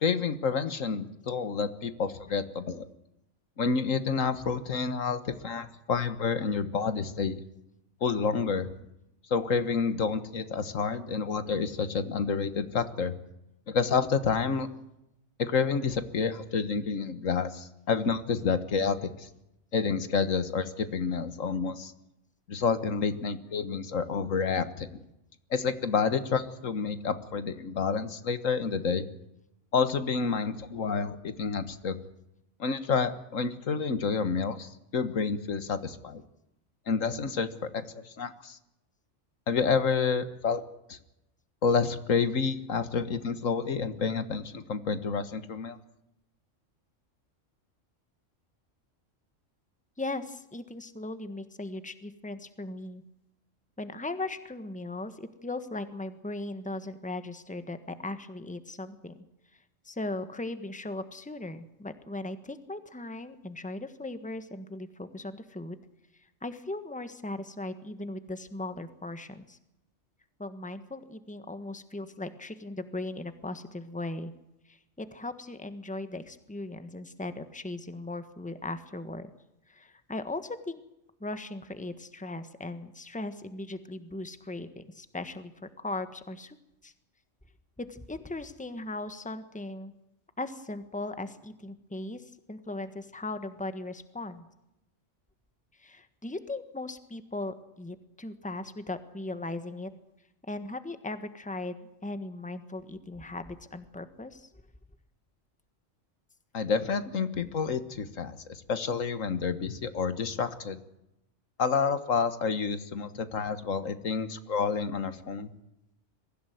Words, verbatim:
Craving prevention tool that people forget about. When you eat enough protein, healthy fats, fiber, and your body stay full longer. So craving don't eat as hard, and water is such an underrated factor. Because half the time, a craving disappears after drinking a glass. I've noticed that chaotic eating schedules or skipping meals almost result in late night cravings or overreacting. It's like the body tries to make up for the imbalance later in the day. Also being mindful while eating helps too. When you try when you truly enjoy your meals, your brain feels satisfied and doesn't search for extra snacks. Have you ever felt less cravey after eating slowly and paying attention compared to rushing through meals? Yes, eating slowly makes a huge difference for me. When I rush through meals, it feels like my brain doesn't register that I actually ate something. So cravings show up sooner. But when I take my time, enjoy the flavors, and really focus on the food, I feel more satisfied even with the smaller portions. Well, mindful eating almost feels like tricking the brain in a positive way. It helps you enjoy the experience instead of chasing more food afterward. I also think rushing creates stress, and stress immediately boosts cravings, especially for carbs or sweets. It's interesting how something as simple as eating pace influences how the body responds. Do you think most people eat too fast without realizing it? And have you ever tried any mindful eating habits on purpose? I definitely think people eat too fast, especially when they're busy or distracted. A lot of us are used to multitask while eating, scrolling on our phone,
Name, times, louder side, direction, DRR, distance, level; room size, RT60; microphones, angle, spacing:
voice 1, 0.0-2.9 3.6-7.4 8.0-8.7 9.3-13.1 13.7-14.7 15.4-19.3 19.7-21.9 22.5-24.9 25.5-29.0 29.7-32.0 32.6-36.2 36.9-37.5 37.7-38.6 39.5-40.6 40.9-41.0 41.6-45.8 106.5-110.8 111.6-115.5, left 5 dB, 80° left, 12 dB, 1.8 m, -29 dB
voice 2, 50.0-53.0 53.8-59.1 59.8-65.8 66.4-69.6 70.4-74.3 74.7-79.3 79.7-80.8 81.2-86.6 86.8-86.9 87.8-89.9 90.4-94.5 95.8-99.9 100.5-104.5, left 2 dB, 5° left, 11 dB, 1.3 m, -38 dB
23.0 x 15.5 x 9.4 m, 0.86 s
omnidirectional pair, 1.3 m